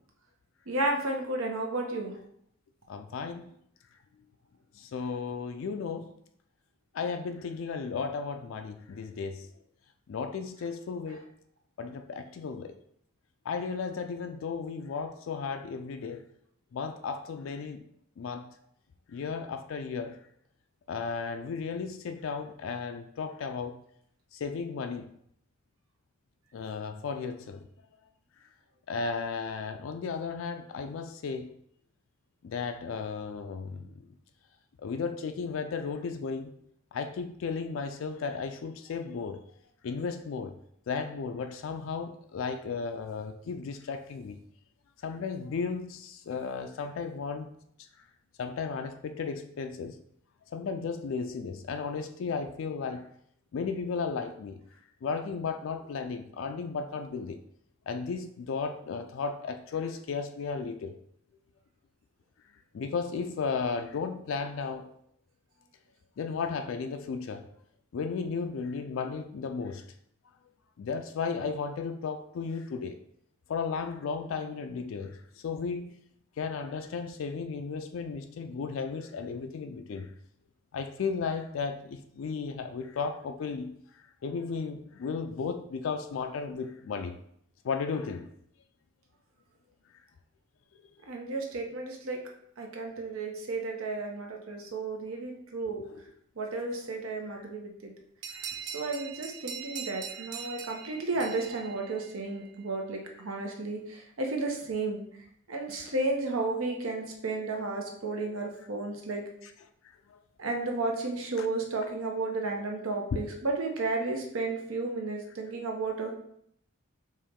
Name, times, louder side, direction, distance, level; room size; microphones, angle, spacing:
voice 1, 0.7-2.2 91.1-92.2 92.6-95.8 96.4-97.9 98.6-105.0 105.5-109.2 110.4-116.1, right 2 dB, 85° right, 0.9 m, -33 dB
voice 2, 2.9-3.6 4.8-6.1 6.9-9.5 10.1-11.3 11.8-12.8 13.5-16.2 16.7-17.8 18.2-18.5 19.1-20.2 20.9-23.8 24.3-25.1 26.5-27.7 28.9-31.5 32.4-34.0 34.8-36.5 36.9-39.4 39.8-40.6 40.9-44.4 45.0-47.5 48.4-50.0 50.5-53.1 53.5-54.6 55.0-57.4 57.9-61.0 62.7-64.9 66.2-67.5 67.9-69.8 70.8-73.0 73.5-76.0 76.4-80.1 80.7-83.7 84.2-87.2 87.6-88.3 90.8-90.9 95.8-95.9 97.3-97.4 98.3-98.6 100.4-100.5 109.4-109.5 110.1-110.2 111.4-111.5, left 5 dB, 70° left, 0.3 m, -34 dB
sound 1, 98.2-102.5, right 7 dB, 60° right, 0.4 m, -42 dB
4.4 x 3.0 x 3.6 m
head